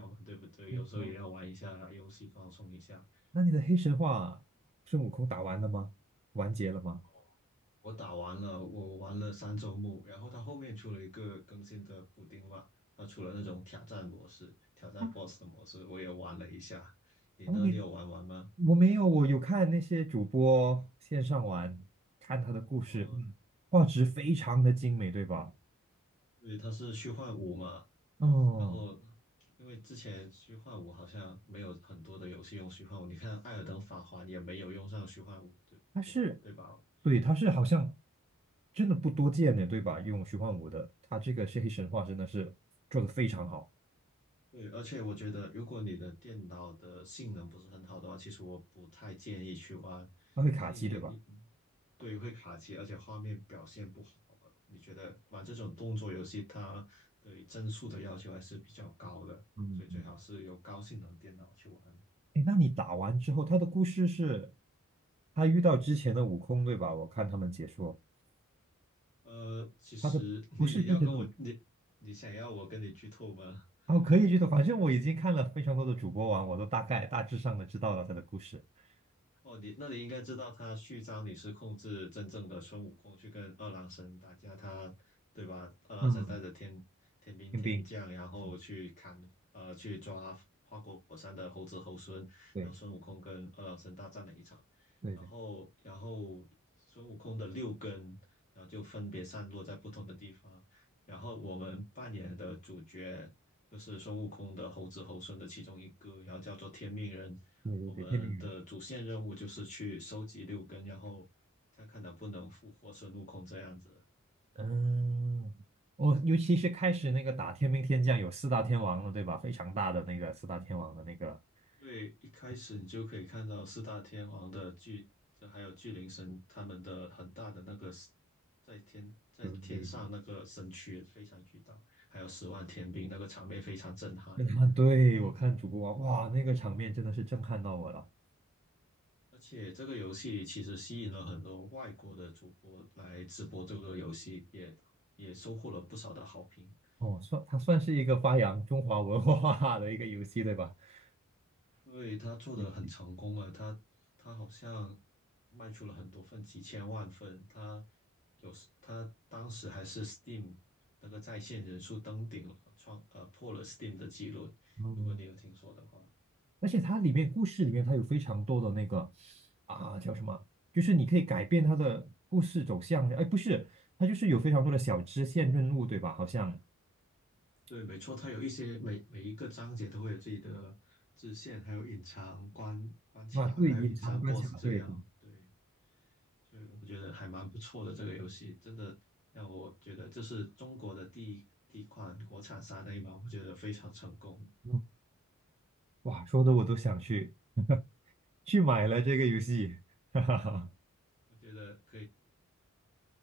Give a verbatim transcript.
哦，对不对？有时候也要玩一下游戏放松一下。那你的黑神话孙悟空打完了吗？完结了吗？我打完了，我玩了三周目，然后它后面出了一个更新的补丁嘛，它出了那种挑战模式，挑战 B O S S 的模式，我也玩了一下。你哦，呢？你你有玩完吗？我没有，我有看那些主播线上玩，看他的故事，哦，嗯，画质非常的精美，对吧？因为它是虚幻五嘛，然哦，后因为之前虚幻五好像没有很多的游戏用虚幻五，你看《艾尔登法环》也没有用上虚幻五，对对它是，对吧？对，它是好像真的不多见的，对吧？用虚幻五的，它这个是黑神话真的是做的非常好。对，而且我觉得，如果你的电脑的性能不是很好的话，其实我不太建议去玩，它会卡机，对吧？因为你对会卡机，而且画面表现不好的。你觉得玩这种动作游戏，它对帧数的要求还是比较高的，所以最嗯，好是有高性能电脑去玩。哎，那你打完之后，他的故事是他遇到之前的悟空，对吧？我看他们解说，呃，其他的实不是你要跟我，变成你你想要我跟你剧透吗？哦，可以剧透，反正我已经看了非常多的主播玩，我都大概大致上的知道了他的故事。哦，你那你应该知道，他序章你是控制真正的孙悟空去跟二郎神打架，他对吧？二郎神带嗯，着天天兵天兵，天将，然后去砍呃去抓花果火山的猴子猴孙，然后对孙悟空跟二郎神大战了一场，然对对，后然后孙悟空的六根，然后就分别散落在不同的地方，然后我们扮演的主角就是孙悟空的猴子猴孙的其中一个，然后叫做天命人。我对对对，天命人，们的主线任务就是去收集六根，然后看看能不能复活孙悟空这样子。嗯，我尤其是开始那个打天兵天将，有四大天王了，对吧？非常大的那个四大天王的那个，对，一开始你就可以看到四大天王的巨，还有巨灵神他们的很大的那个在天在对对对，天上那个身躯非常巨大，还有十万天兵，那个场面非常震撼。震撼，对，我看主播玩，哇，那个场面真的是震撼到我了。而且这个游戏其实吸引了很多外国的主播来直播这个游戏，也也收获了不少的好评。哦，算它算是一个发扬中华文化的一个游戏，对吧？对，他做的很成功了，他他好像卖出了很多份，几千万份。他有时他当时还是 Steam 那个在线人数登顶了，创呃破了 Steam 的记录。如果嗯，你有听说的话，而且它里面故事里面它有非常多的那个啊叫什么，就是你可以改变它的故事走向的。哎，不是，它就是有非常多的小支线任务，对吧？好像对，没错，它有一些每每一个章节都会有自己的支线，还有隐藏关关啊，卡，对，还有隐藏隐藏关卡，B O S S 这对对，样。对，所以我觉得还蛮不错的这个游戏，真的让我觉得这是中国的第一第一款国产三 A 嘛，我觉得非常成功。嗯，哇，说的我都想去去买了这个游戏，哈哈哈。我觉得可以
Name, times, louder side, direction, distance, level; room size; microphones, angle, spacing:
voice 1, 0.0-3.2 7.1-7.3 7.8-12.7 13.0-18.5 22.9-23.2 26.4-27.8 28.6-29.1 29.6-35.5 36.1-36.2 36.4-36.8 44.5-50.4 50.7-51.5 52.0-59.4 59.7-62.0 69.2-71.5 72.0-73.9 79.4-86.8 87.2-89.3 89.5-96.5 96.8-98.2 98.5-103.3 103.7-107.6 107.9-111.2 111.7-114.0 121.8-125.0 125.4-128.1 128.6-134.4 139.3-144.7 145.2-146.7 151.9-153.8 154.2-155.0 155.5-157.8 158.4-160.6 161.0-166.1 177.7-185.5 186.5-189.0 189.3-191.4 191.7-194.5 201.3-202.0, left 1 dB, 35° left, 1.4 m, -44 dB
voice 2, 0.7-1.1 3.3-4.4 4.9-5.9 6.3-7.0 15.0-15.1 17.5-17.8 18.6-21.8 22.2-23.3 23.7-25.5 28.2-28.8 35.9-36.4 37.0-37.9 38.7-42.5 42.9-43.7 50.4-51.1 59.6-60.0 62.4-64.5 65.4-68.0 70.0-70.2 70.6-71.3 73.9-78.6 86.0-86.3 87.5-87.8 92.6-92.7 95.0-95.2 107.7-108.4 114.6-115.5 116.0-121.4 129.4-129.9 134.4-138.1 147.0-151.1 152.6-152.7 164.8-165.2 166.6-170.4 170.7-176.6 183.3-184.8 194.6-194.8 196.0-197.3 197.6-197.8 198.5-199.8 200.1-200.7, right 2 dB, 30° right, 0.4 m, -30 dB
4.9 x 2.7 x 2.3 m
head